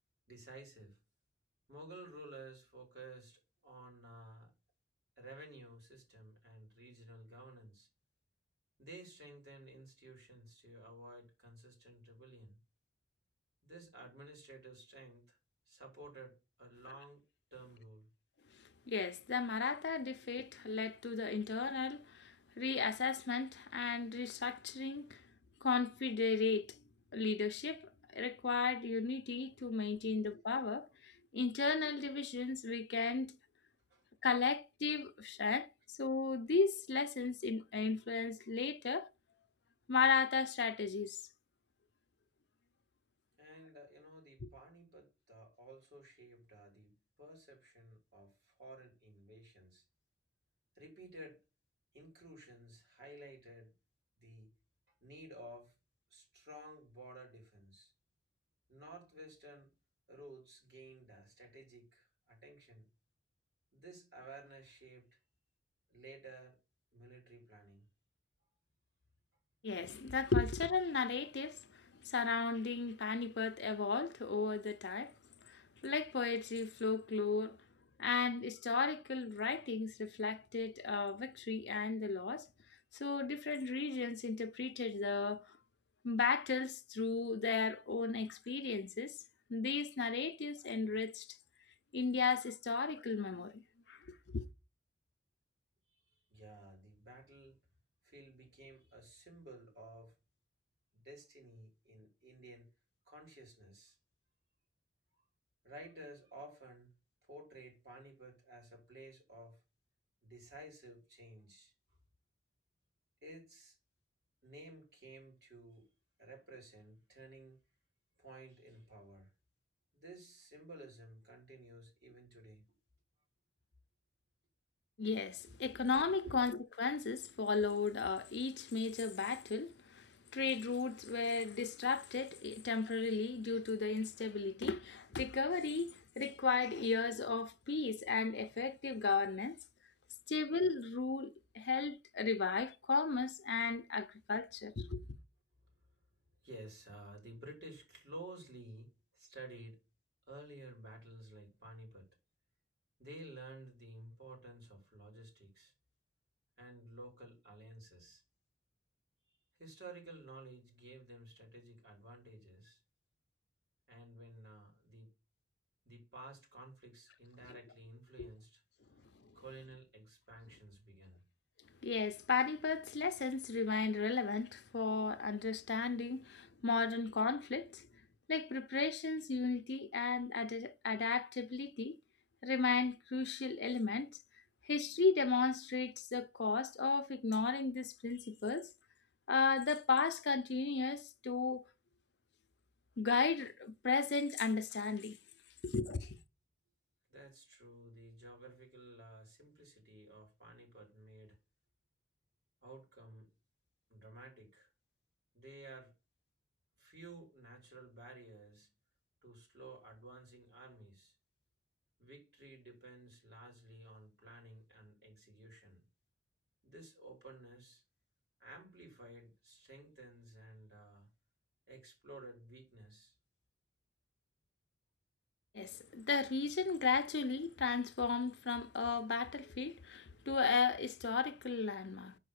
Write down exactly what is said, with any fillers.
decisive. Mughal rulers focused on uh, revenue system and regional governance. They strengthened institutions to avoid consistent rebellion. This administrative strength supported a long term rule. Yes, the Maratha defeat led to the internal reassessment and restructuring. Confederate leadership required unity to maintain the power. Internal divisions weakened collective strength. So these lessons in, influenced later Maratha strategies. And uh, you know, the Panipat uh, also shaped uh, the perception of foreign invasions. Repeated incursions highlighted the need of strong border defense. Northwestern routes gained uh, strategic attention. This awareness shaped later military planning. Yes, the cultural narratives surrounding Panipat evolved over the time, like poetry, folklore, and historical writings reflected uh, victory and the loss. So, different regions interpreted the battles through their own experiences. These narratives enriched India's historical memory. Yeah, the battlefield became a symbol of destiny in Indian consciousness. Writers often portrayed Panipat as a place of decisive change. Its name came to represent turning point in power. This symbolism continues even today. Yes, economic consequences followed uh, each major battle. Trade routes were disrupted temporarily due to the instability. Recovery required years of peace and effective governance. Stable rule helped revive commerce and agriculture. Yes, uh, the British closely studied earlier battles like Panipat. They learned the importance of logistics and local alliances. Historical knowledge gave them strategic advantages, and when uh, the the past conflicts indirectly influenced colonial expansions began. Yes, Panipat's lessons remain relevant for understanding modern conflicts, like preparations, unity, and ad- adaptability remain crucial elements. History demonstrates the cost of ignoring these principles. Uh, the past continues to guide present understanding. That's true. The geographical uh, simplicity of Panipat made outcome dramatic. There are few natural barriers to slow advancing armies. Victory depends largely on planning and execution. This openness, amplified strengthens and uh, exploded weakness. Yes, the region gradually transformed from a battlefield to a historical landmark.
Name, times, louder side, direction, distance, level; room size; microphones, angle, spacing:
voice 1, 0.3-1.0 1.7-4.5 5.2-7.9 8.8-12.6 13.6-15.4 15.7-17.2 17.5-18.1 29.9-30.2 33.9-34.0 43.4-49.8 50.8-51.4 51.9-53.7 54.2-54.5 55.0-55.7 56.1-57.9 58.7-59.7 60.1-62.9 63.7-65.1 65.9-66.6 66.9-67.9 69.9-70.0 96.3-97.6 98.0-100.1 100.9-102.7 103.1-104.0 105.6-106.9 107.3-109.6 110.2-111.7 113.2-113.8 114.4-115.9 116.2-117.6 118.2-119.3 119.9-122.7 125.5-125.6 126.2-126.4 146.4-149.8 150.3-152.1 153.0-155.7 156.6-158.2 159.6-162.8 163.9-165.1 165.9-168.6 169.3-171.2 197.1-201.4 202.6-203.3 203.9-204.7 205.3-205.9 206.8-208.7 209.2-211.1 212.0-215.8 216.6-217.8 218.4-221.1 221.7-223.1, right 1 dB, 65° right, 3.8 m, -54 dB
voice 2, 18.9-25.2 25.6-26.8 27.1-33.4 34.2-35.7 36.0-39.1 39.9-41.2 44.4-44.5 69.6-71.6 72.0-75.1 75.5-77.6 78.0-82.5 82.9-85.4 86.0-89.1 89.5-91.3 91.9-93.6 93.9-94.0 94.3-94.5 125.0-126.5 126.8-139.6 140.3-145.0 168.2-168.3 171.8-177.9 178.3-182.0 182.4-184.1 184.7-188.7 189.3-191.6 193.0-195.2 195.6-196.2 225.5-232.2, left 5 dB, 75° left, 0.6 m, -35 dB
5.8 x 5.0 x 6.3 m
head